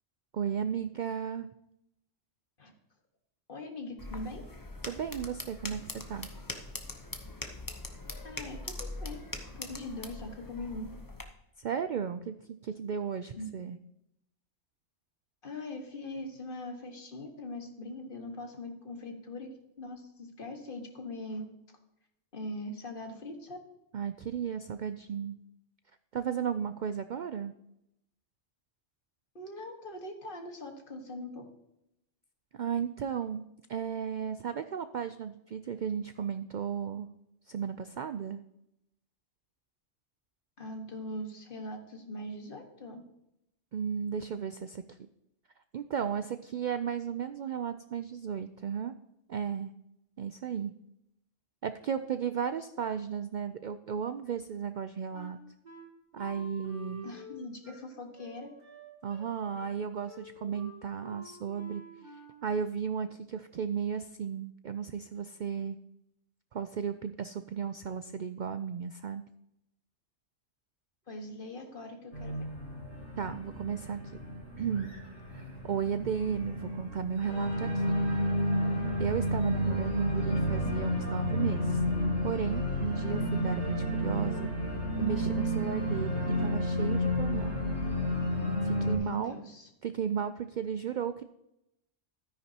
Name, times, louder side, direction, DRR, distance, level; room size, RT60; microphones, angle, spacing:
voice 1, 0.3-1.5 4.9-6.3 11.6-12.3 12.6-13.8 23.9-25.4 26.1-27.5 32.5-33.4 33.7-37.1 37.5-38.4 43.7-45.0 45.7-49.0 49.3-49.7 50.2-50.7 51.6-55.4 56.1-57.1 59.0-65.8 66.5-69.2 73.2-74.0 74.6-74.9 75.3-77.9 79.0-81.8 82.2-84.5 85.0-87.6 88.6-89.4 89.8-91.2, right 7 dB, 60° right, 10 dB, 0.5 m, -34 dB
voice 2, 3.5-4.4 8.2-9.2 9.5-10.9 13.4-13.5 15.4-21.4 22.3-23.6 29.3-31.4 40.6-43.0 57.0-58.5 71.1-72.4 88.9-89.7, left 1 dB, 50° left, 3 dB, 1.7 m, -41 dB
sound 1, 4.0-11.2, left 2 dB, 20° left, 0.9 m, -42 dB
Wind instrument woodwind instrument, 55.1-62.6, right 1 dB, 40° right, 2.6 m, -49 dB
Organ, 72.1-89.0, equal, 70° left, 4.1 m, -31 dB
13.0 x 9.9 x 2.9 m, 0.83 s
omnidirectional pair, 1.2 m